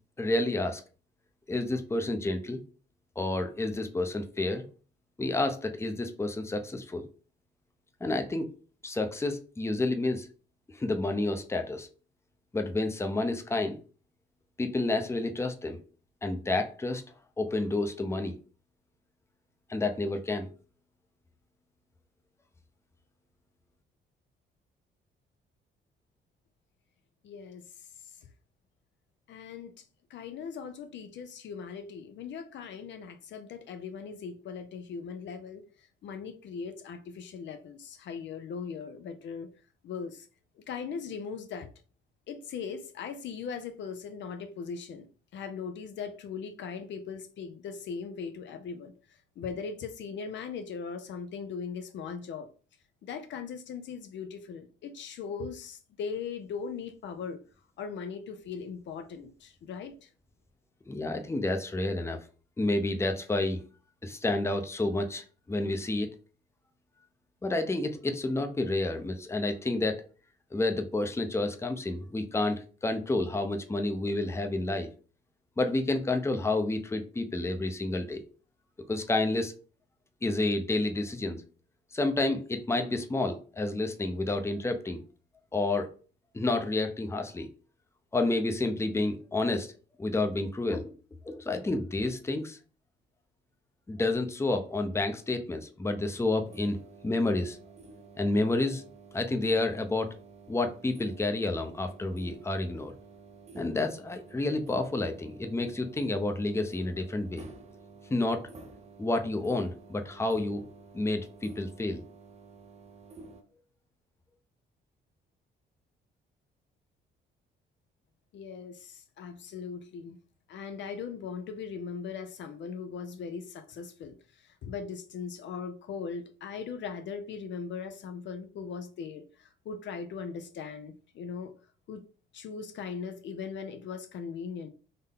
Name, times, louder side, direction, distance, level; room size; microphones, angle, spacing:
voice 1, 0.2-0.8 1.5-2.6 3.2-4.6 5.2-7.1 8.0-8.5 8.8-10.3 10.7-11.9 12.5-13.8 14.6-15.8 16.2-17.0 17.4-18.4 19.7-20.5 60.9-62.2 62.6-63.6 64.0-66.1 67.4-70.0 70.5-74.9 75.6-78.2 78.9-79.5 80.2-81.4 81.9-85.0 85.5-85.9 86.3-87.5 88.1-89.7 90.0-90.9 91.2-92.6 93.9-96.8 97.0-97.6 98.2-98.8 99.1-100.1 100.5-102.9 103.6-107.5 108.1-108.4 109.0-110.6 110.9-112.0, left 2 dB, 15° left, 0.6 m, -29 dB
voice 2, 27.2-27.7 28.0-28.2 29.3-39.5 39.8-40.3 40.6-41.7 42.3-52.5 53.0-57.4 57.8-60.1 118.3-120.2 120.5-131.5 131.9-132.0 132.3-134.7, left 6 dB, 65° left, 0.6 m, -39 dB
sound 1, 96.4-113.4, right 3 dB, 35° right, 0.7 m, -51 dB
3.8 x 2.7 x 3.6 m
cardioid pair, 90°, 20 cm